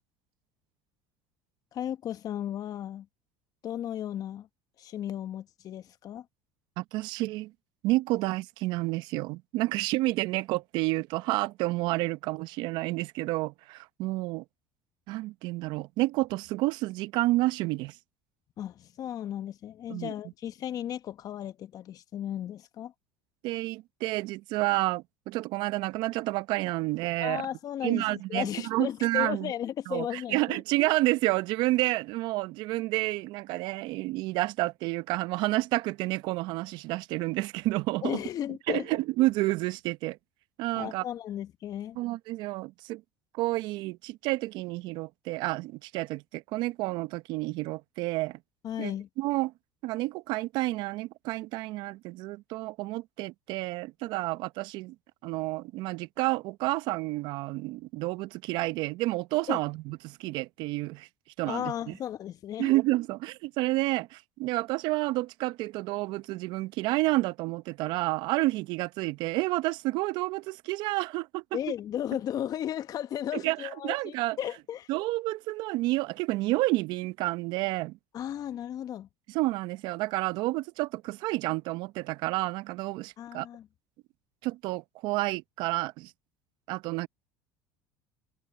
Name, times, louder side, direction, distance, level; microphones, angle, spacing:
voice 1, 1.7-3.1 3.6-4.5 4.8-6.2 18.6-22.9 27.2-30.6 38.0-38.9 40.7-42.0 48.6-49.1 59.5-59.6 61.4-62.7 71.5-74.9 78.1-79.1 83.2-83.7, left 10 dB, 50° left, 1.5 m, -35 dB
voice 2, 6.8-7.5 7.8-14.4 15.1-18.0 19.9-20.1 23.4-27.4 27.8-29.5 29.9-38.2 38.7-40.2 40.6-41.0 42.0-43.0 43.3-48.4 48.8-48.9 49.2-49.5 49.8-54.9 55.2-61.1 61.4-61.9 62.6-71.6 73.3-74.4 74.9-78.0 79.3-83.5 84.4-86.1 86.7-87.1, right 19 dB, 65° right, 0.8 m, -30 dB
hypercardioid pair, 85°, 8 cm